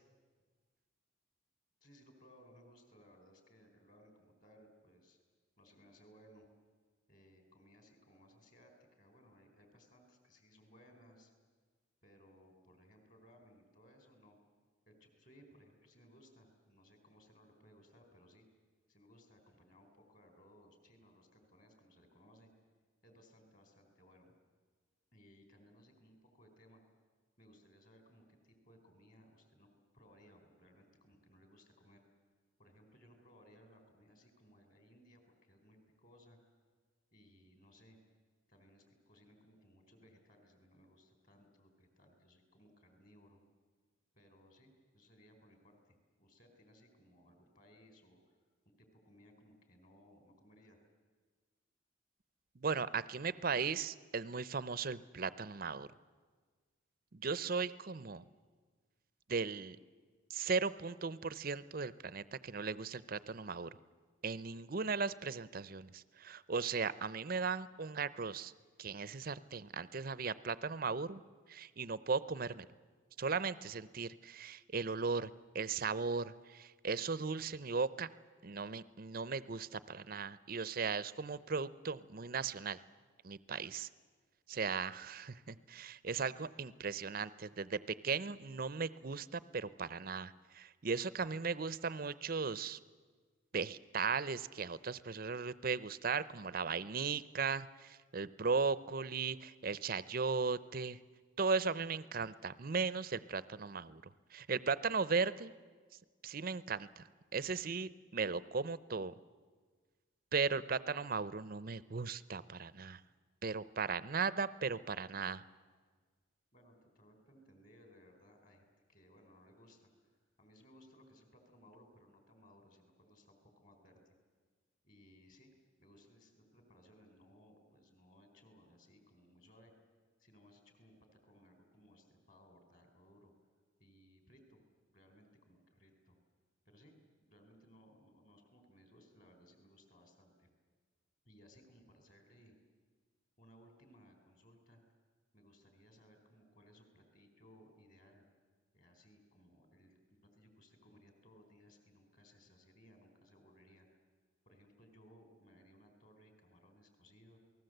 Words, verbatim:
Sí, sí lo he probado, no me gusta, la verdad es que el ramen como tal, pues no se me hace bueno. Eh, comida así como más asiática, bueno, hay, hay bastantes que sí son buenas, pero por ejemplo ramen y todo eso, no. El chop suey, por ejemplo, sí me gusta, no sé cómo a usted no le puede gustar, pero sí, sí me gusta, acompañado un poco de arroz chino, arroz cantonés, como se le conoce, es bastante, bastante bueno. Y, cambiando así como un poco de tema, me gustaría saber como qué tipo de comida usted no probaría o realmente como que no le gusta comer. Por ejemplo, yo no probaría la comida así como de la India porque es muy picosa y no sé, también es que cocinan como con muchos vegetales, a mí no me gusta tanto los vegetales, yo soy como carnívoro, pero sí, eso sería por mi parte. ¿Usted tiene así como algún país o un tipo de comida como que no, no comería? Bueno, aquí en mi país es muy famoso el plátano maduro. Yo soy como del cero punto uno por ciento del planeta que no le gusta el plátano maduro. En ninguna de las presentaciones. O sea, a mí me dan un arroz que en ese sartén antes había plátano maduro y no puedo comérmelo. Solamente sentir el olor, el sabor, eso dulce en mi boca, no me, no me gusta para nada. Y o sea, es como un producto muy nacional en mi país. O sea, es algo impresionante. Desde pequeño no me gusta, pero para nada. Y eso que a mí me gustan muchos vegetales que a otras personas no les puede gustar, como la vainica, el brócoli, el chayote. Todo eso a mí me encanta, menos el plátano maduro. El plátano verde s- sí me encanta. Ese sí me lo como todo. Pero el plátano maduro no me gusta para nada. Pero para nada, pero para nada. Bueno, totalmente entendible, de verdad. Hay gente que, bueno, no le gusta. A mí sí me gusta lo que es el plátano maduro, pero no tan maduro, sino cuando está un poco más verde. Y sí, me gustan distintas preparaciones, no, pues no hecho así como muy suave, sino más hecho como un patacón, algo como estripado, ¿verdad? Algo duro y frito, realmente como que frito. Pero sí, realmente no, no, no es como que me disguste, la verdad sí me gusta bastante. Y así como para hacerle una última consulta, me gustaría saber como cuál es su platillo ideal, eh, así como el, un platillo que usted comería todos los días y nunca se saciaría, nunca se aburriría. Por ejemplo, yo me haría una torre de camarones cocido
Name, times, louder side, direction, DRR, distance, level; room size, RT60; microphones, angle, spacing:
voice 1, 1.8-5.2 5.6-6.5 7.1-11.3 12.0-14.4 14.9-18.4 18.9-22.5 23.0-24.3 25.1-26.8 27.4-32.0 32.6-36.4 37.1-38.0 38.5-43.4 44.1-48.4 48.8-50.8 116.5-124.1 124.8-125.5 125.8-129.7 130.2-130.9 131.2-133.3 133.8-134.6 134.9-136.1 136.6-140.5 141.2-142.5 143.4-144.8 145.3-148.3 148.7-150.0 150.3-153.9 154.5-157.4, equal, 40° left, 5 dB, 4.3 m, -63 dB
voice 2, 52.6-55.9 57.1-58.2 59.3-59.8 60.3-63.8 64.2-68.5 68.8-71.2 71.5-72.7 73.2-78.1 78.4-82.8 83.2-83.9 84.5-92.8 93.5-101.0 101.4-104.0 104.3-105.5 106.2-107.0 107.3-109.1 110.3-113.0 113.4-115.4, right 5 dB, 45° right, 17 dB, 0.6 m, -37 dB
28.0 x 19.0 x 7.9 m, 1.5 s
head